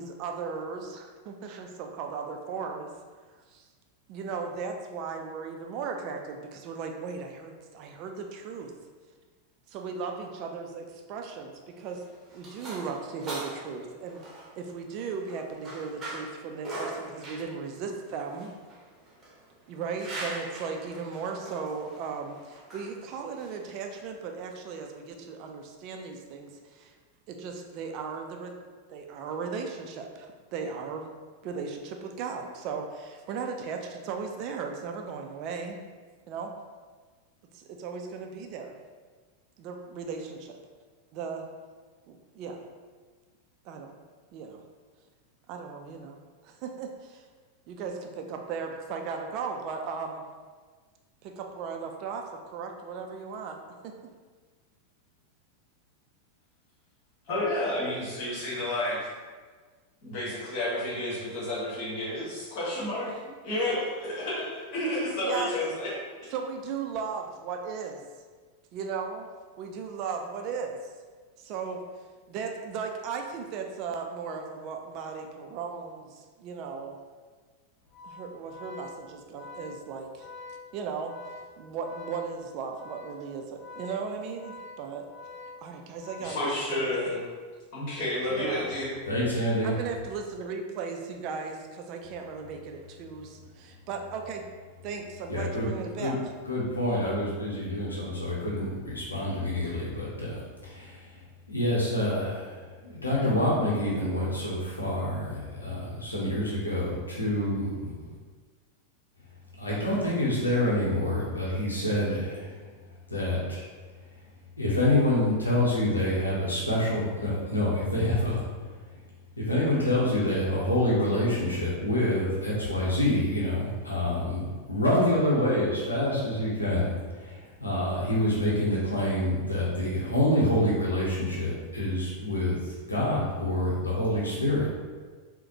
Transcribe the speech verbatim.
others, so-called other forms, you know, that's why we're even more attracted, because we're like, wait, I heard, I heard the truth. So we love each other's expressions because we do love to hear the truth. And if we do happen to hear the truth from that person because we didn't resist them, right, then it's like even more so, um, we call it an attachment, but actually as we get to understand these things, it just, they are the, they are a relationship. They are a relationship with God. So we're not attached, it's always there. It's never going away, you know? It's, it's always going to be there. The relationship. The, yeah. I don't, you know. I don't know, you know. You guys can pick up there because I got to go, but um, pick up where I left off or correct whatever you want. Oh yeah, I mean, so you see the like, basically everything is because everything is, question mark? Yeah. Is that what you're saying? So we do love what is, you know? We do love what is. So that, like, I think that's uh, more of what Marty Perone's, you know, her, what her message is, going, is like, you know, what what is love, what really is it? You know what I mean? But, all right, guys, I got it. For sure. Okay, love you, Andy. Thanks, Andy. I'm going to have to listen to replays, you guys, because I can't really make it in twos. But, okay, thanks. I'm yeah, glad you're bringing it back. Good, good point. I was busy doing something, so I couldn't respond immediately. But, uh, yes, uh, Doctor Wapnick even went so far uh, some years ago to, I don't think it's there anymore, but he said that if anyone tells you they have a special, no, if they have a, if anyone tells you they have a holy relationship with X Y Z, you know, um, run the other way as fast as you can. Uh, he was making the claim that the only holy relationship is with God or the Holy Spirit.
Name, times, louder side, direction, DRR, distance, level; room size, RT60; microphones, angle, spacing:
voice 1, 0.0-2.9 3.5-3.7 4.1-8.7 9.7-12.0 12.3-14.2 14.6-18.5 19.7-26.9 27.3-28.6 28.9-31.1 31.4-35.8 36.3-36.5 37.5-38.8 39.6-40.6 41.1-41.5 42.1-42.6 43.7-43.9 44.3-44.6 45.5-46.2 46.4-47.3 47.7-50.3 51.2-54.1 65.2-65.5 66.3-68.0 68.7-69.3 69.6-70.8 71.4-71.8 72.3-77.0 78.0-80.3 80.7-81.1 81.6-85.1 85.6-86.9 88.3-88.7 89.6-94.4 94.8-96.2, right 5 dB, 40° right, 3 dB, 0.3 m, -36 dB
sound 1, 11.7-24.0, right 2 dB, 25° right, 0.8 m, -42 dB
voice 2, 57.3-59.0 60.0-65.9 86.2-87.2 87.7-88.9, left 1 dB, 45° left, -6 dB, 1.3 m, -31 dB
Organ, 77.8-87.0, left 3 dB, 30° left, 1.0 m, -46 dB
voice 3, 89.1-89.7 95.3-95.7 96.0-96.2 96.4-101.1 101.5-102.6 102.8-108.1 109.6-112.6 113.1-113.6 114.6-118.4 119.4-134.7, left 1 dB, 80° left, -5 dB, 0.7 m, -27 dB
3.9 x 2.1 x 2.8 m, 1.4 s
figure-of-eight pair, 90°, 0 cm